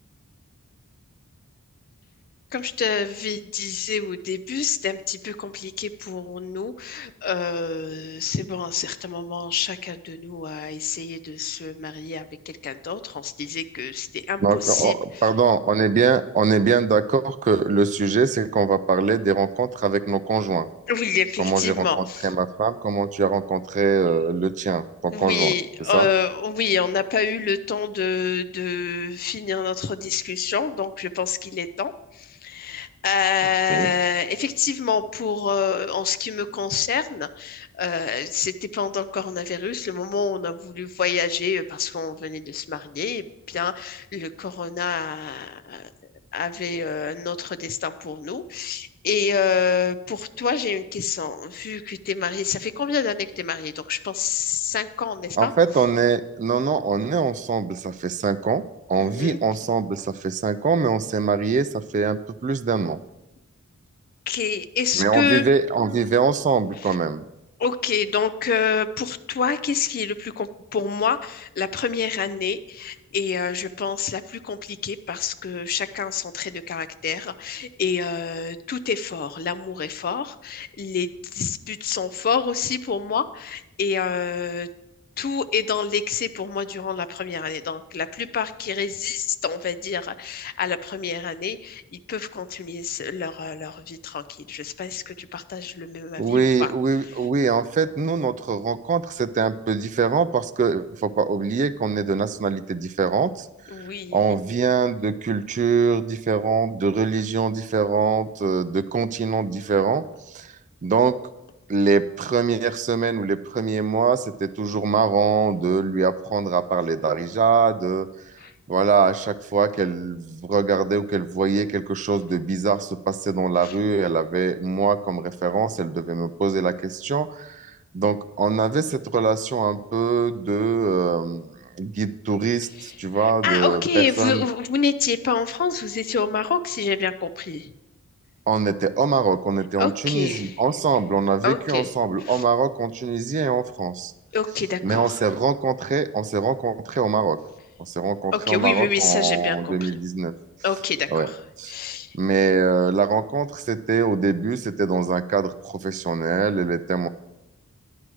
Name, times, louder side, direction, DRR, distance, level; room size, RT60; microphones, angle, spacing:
voice 1, 2.5-14.9 20.9-22.3 25.1-31.9 32.2-45.8 46.3-55.5 59.0-59.4 64.3-65.4 67.6-84.7 85.2-96.7 103.7-104.2 123.6-123.7 132.8-137.7 139.8-140.6 141.4-141.9 142.3-142.4 144.3-145.2 148.3-150.0 150.6-151.4 151.7-152.1, left 6 dB, 40° left, 14 dB, 0.4 m, -27 dB
voice 2, 14.4-20.7 21.4-25.5 25.9-26.1 33.7-33.9 55.4-63.0 65.0-67.2 96.2-103.3 104.1-110.0 110.3-110.5 110.8-111.2 111.7-118.1 118.7-127.7 127.9-131.5 131.8-134.4 138.5-144.1 144.8-147.4 147.9-150.3 151.1-151.3 151.6-151.7 152.1-157.1, right 5 dB, 35° right, 14 dB, 0.3 m, -22 dB
10.5 x 4.8 x 6.1 m, 0.95 s
head